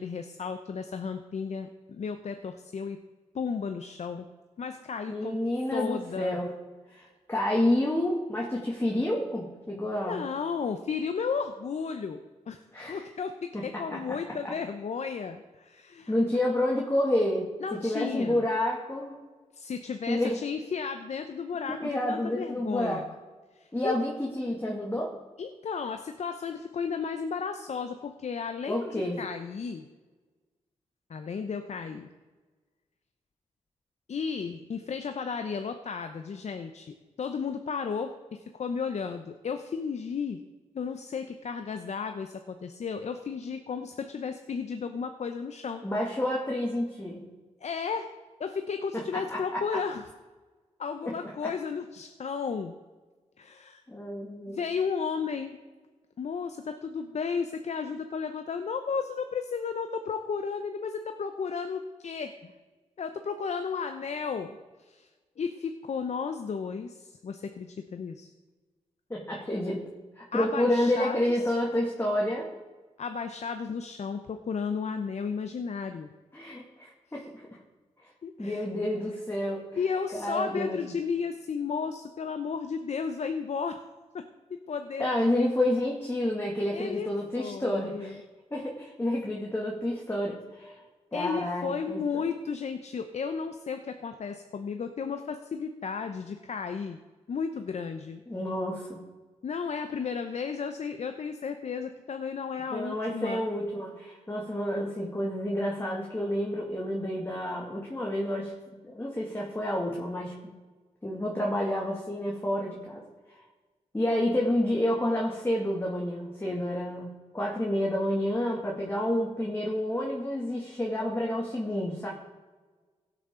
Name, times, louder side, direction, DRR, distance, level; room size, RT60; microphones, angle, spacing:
voice 1, 0.0-3.0 3.3-4.3 4.6-5.4 5.7-6.4 9.9-12.2 12.5-12.6 12.9-16.1 17.6-18.4 19.5-23.0 23.5-24.0 25.4-29.9 31.1-32.1 34.1-40.4 40.7-45.8 47.6-48.1 48.4-50.0 50.8-52.7 53.4-53.8 54.5-55.6 56.2-62.5 63.0-65.1 65.4-68.3 70.3-71.2 73.0-76.1 77.1-77.2 78.2-78.7 79.7-83.8 84.1-84.2 84.7-85.1 86.7-87.1 87.3-88.2 91.1-97.0 97.3-98.2 99.4-103.5, left 5 dB, 65° left, 7 dB, 0.7 m, -34 dB
voice 2, 5.1-6.5 6.9-10.2 12.7-13.0 13.7-14.3 16.1-17.5 17.8-19.2 20.1-20.4 21.7-23.1 23.7-25.1 28.7-29.2 45.8-47.2 49.1-49.8 51.1-51.3 53.9-54.6 69.1-69.8 70.2-72.5 76.3-77.5 78.4-79.6 80.1-80.9 85.0-88.2 88.5-90.8 91.1-92.2 98.3-99.0 102.7-108.5 108.8-110.3 111.0-113.0 113.9-117.1 117.3-122.1, left 1 dB, 20° left, -3 dB, 2.3 m, -29 dB
16.5 x 8.4 x 3.8 m, 1.3 s
cardioid pair, 65°, 12 cm